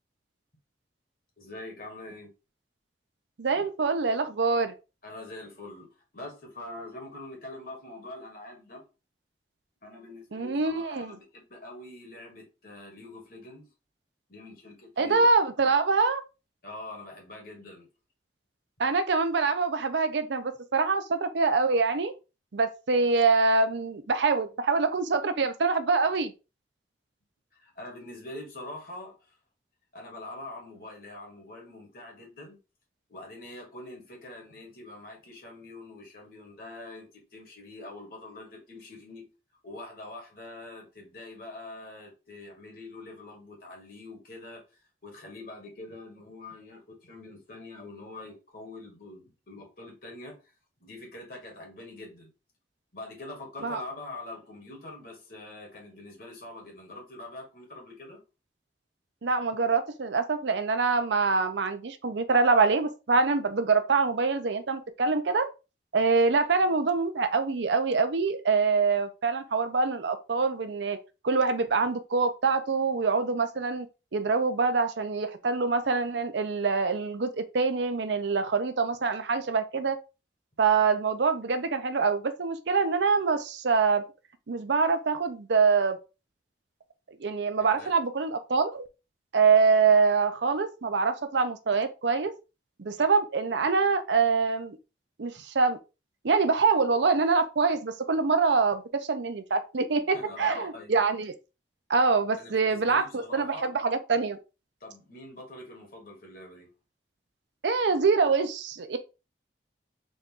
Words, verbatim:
ازيك عاملة ايه؟ زي الفل، ايه الاخبار؟ أنا زي الفل، بس فزي ما كنا بنتكلم بقى في موضوع الألعاب ده. فأنا بالنسبة لي بصراحة أنا امم بحب قوي لعبة ليج اوف ليجندز دي من شركة ايه ده؟ ريو. بتلعبها؟ اه أنا بحبها جدا. انا كمان بلعبها وبحبها جدا، بس الصراحه مش شاطره فيها قوي يعني. بس آم، بحاول بحاول اكون شاطره فيها، بس انا بحبها قوي. أنا بالنسبة لي بصراحة أنا بلعبها على الموبايل، هي على الموبايل ممتعة جدا. وبعدين هي كون الفكرة إن أنت يبقى معاكي شامبيون، والشامبيون ده أنت بتمشي بيه، أو البطل ده أنت بتمشي فيه. وواحدة واحدة تبدأي بقى تعملي له ليفل أب وتعليه وكده، وتخليه بعد كده إن هو ياخد شامبيونز تانية، أو إن هو يقوي الب- الأبطال التانية. دي فكرتها كانت عجباني جدا. بعد كده فكرت ما ألعبها على الكمبيوتر، بس آه، كانت بالنسبة لي صعبة جدا. جربت تلعبها على الكمبيوتر قبل كده؟ لا، ما جربتش للاسف، لان انا ما ما عنديش كمبيوتر العب عليه، بس فعلا ب- جربتها على الموبايل زي انت ما بتتكلم كده. آه لا، فعلا الموضوع ممتع قوي قوي قوي. آه فعلا حوار بقى ان الابطال، وان كل واحد بيبقى عنده القوه بتاعته، ويقعدوا مثلا يضربوا بعض عشان يحتلوا مثلا ال- الجزء التاني من الخريطه، مثلا حاجه شبه كده. فالموضوع بجد كان حلو قوي، بس المشكله ان انا مش مش بعرف اخد، يعني ما بعرفش العب رانكات. بكل الابطال. آه خالص ما بعرفش اطلع مستويات كويس، بسبب ان انا آه مش يعني بحاول والله ان انا العب كويس، بس كل مره بتفشل مني، مش عارفه ليه. اه ايوه. يعني اه انا بس بالنسبه لي بالعكس، بس انا بحب بصراحه، حاجات تانية. طب مين بطلك المفضل في اللعبه دي؟ ايه، زيرة وش.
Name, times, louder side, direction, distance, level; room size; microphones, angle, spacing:
voice 1, 1.4-2.3 3.5-3.6 5.0-8.8 9.8-13.7 14.3-15.2 16.6-17.9 27.5-29.4 29.9-32.6 33.1-39.3 39.6-50.4 50.8-52.3 52.9-58.2 87.7-87.9 100.1-101.0 102.4-103.7 104.8-106.7, left 2 dB, 55° left, 1.6 m, -44 dB
voice 2, 3.4-4.7 10.3-11.2 15.0-16.2 18.8-22.1 22.5-26.3 53.6-53.8 59.2-65.5 65.9-71.0 71.2-73.9 74.1-80.0 80.6-84.0 84.5-86.0 87.2-88.9 89.3-92.3 92.8-94.8 95.2-95.8 96.2-101.3 101.9-104.4 107.6-109.0, right 4 dB, 80° right, 0.6 m, -25 dB
4.1 x 2.5 x 3.7 m
head